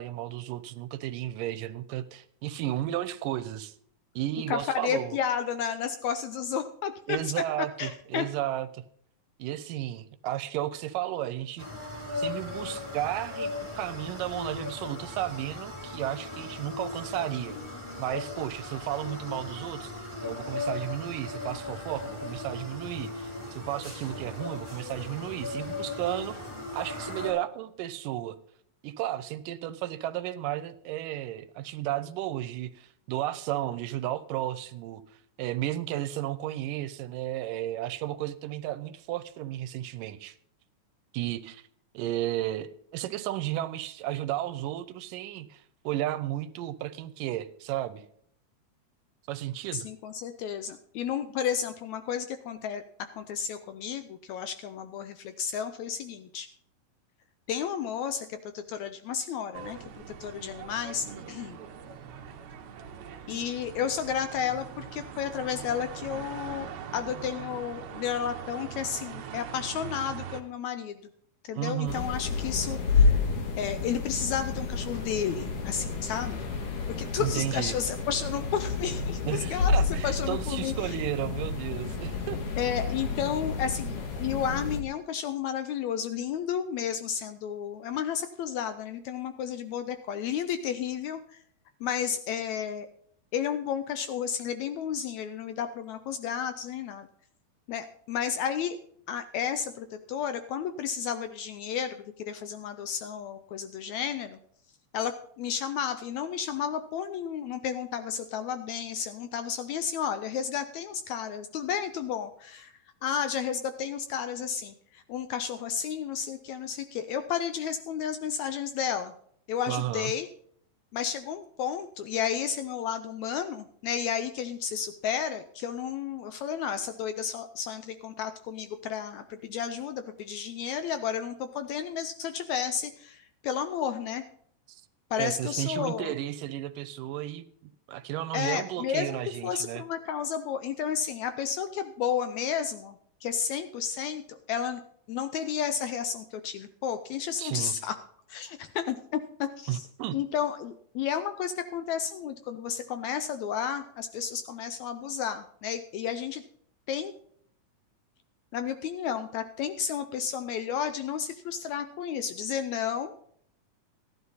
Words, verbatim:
mal dos outros, nunca teria inveja, nunca. Enfim, um milhão de coisas. E Nunca igual você faria falou. piada na- nas costas dos outros. Exato, exato. E assim, acho que é o que você falou, a gente sempre buscar o caminho da bondade absoluta, sabendo que acho que a gente nunca alcançaria. Mas, poxa, se eu falo muito mal dos outros, eu vou começar a diminuir. Se eu faço fofoca, eu vou começar a diminuir. Se eu faço aquilo que é ruim, eu vou começar a diminuir. Sempre buscando, acho que se melhorar como pessoa. E claro, sempre tentando fazer cada vez mais é, atividades boas, de doação, de ajudar o próximo é, mesmo que às vezes você não conheça, né? É, acho que é uma coisa que também está muito forte para mim recentemente, que é, essa questão de realmente ajudar os outros sem olhar muito para quem quer, sabe? Faz sentido? Sim, com certeza. E, num, por exemplo, uma coisa que aconte aconteceu comigo, que eu acho que é uma boa reflexão, foi o seguinte: tem uma moça que é protetora de, uma senhora, né, que é protetora de animais, e eu sou grata a ela porque foi através dela que eu adotei meu vira-latão, que assim, é apaixonado pelo meu marido, entendeu? Então eu Uhum, acho que isso, é, ele precisava ter um cachorro dele, assim, sabe? Porque todos os cachorros se entendi. apaixonam por mim, os gatos se apaixonam Todos por te mim. escolheram, meu Deus. É, então, assim, e o Armin é um cachorro maravilhoso, lindo, mesmo sendo. É uma raça cruzada, né? Ele tem uma coisa de border collie, lindo e terrível, mas é, ele é um bom cachorro, assim, ele é bem bonzinho, ele não me dá problema com os gatos nem nada, né? Mas aí, a- essa protetora, quando precisava de dinheiro, porque queria fazer uma adoção ou coisa do gênero, ela me chamava, e não me chamava por nenhum, não perguntava se eu estava bem, se eu não estava, só vinha assim: olha, resgatei uns caras, tudo bem, tudo bom? Ah, já resgatei uns caras assim, um cachorro assim, não sei o que, não sei o que. Eu parei de responder as mensagens dela. Eu Aham, ajudei, mas chegou um ponto, e aí esse é meu lado humano, né? E aí que a gente se supera, que eu não. Eu falei, não, essa doida só, só entra em contato comigo para pedir ajuda, para pedir dinheiro, e agora eu não estou podendo, e mesmo que se eu tivesse, pelo amor, né? é, Parece que você eu sente o sou. interesse ali da pessoa e aquilo ou não gera um É, bloqueio mesmo na que gente, fosse por né? uma causa boa. Então, assim, a pessoa que é boa mesmo, que é cem por cento, ela não teria essa reação que eu tive. Pô, que encheção de Sim. saco. Então, e é uma coisa que acontece muito, quando você começa a doar, as pessoas começam a abusar, né? E a gente tem, na minha opinião, tá? Tem que ser uma pessoa melhor de não se frustrar com isso, dizer não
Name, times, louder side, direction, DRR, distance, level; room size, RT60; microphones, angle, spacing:
voice 1, 0.0-3.8 4.2-5.2 7.1-8.8 9.4-11.7 12.1-17.6 18.0-26.4 26.7-28.4 28.8-35.0 35.4-40.4 41.1-41.6 41.9-48.0 49.3-49.9 71.5-72.1 77.2-77.8 79.3-82.4 119.7-120.1 134.7-134.8 135.2-139.8 147.4-147.7 149.7-150.2, right 13 dB, 85° right, 14 dB, 2.3 m, -33 dB
voice 2, 4.5-7.3 7.8-8.2 49.7-52.8 53.2-56.5 57.5-61.6 63.3-71.0 71.5-73.2 73.6-76.5 77.0-81.0 82.6-91.4 91.8-92.9 93.3-97.1 97.7-98.8 99.1-104.4 104.9-105.1 105.4-112.7 113.0-119.1 119.5-120.3 120.9-134.2 135.1-136.1 138.3-144.8 145.1-147.9 148.3-149.9 150.1-156.4 156.9-157.1 158.5-163.1, left 8 dB, 80° left, 10 dB, 1.7 m, -32 dB
sound 1, 11.6-27.3, left 3 dB, 10° left, 3.7 m, -37 dB
sound 2, 59.5-70.4, right 8 dB, 65° right, 2.1 m, -42 dB
sound 3, 71.9-84.8, left 4 dB, 55° left, 2.1 m, -30 dB
14.5 x 11.0 x 4.1 m, 0.64 s
omnidirectional pair, 3.8 m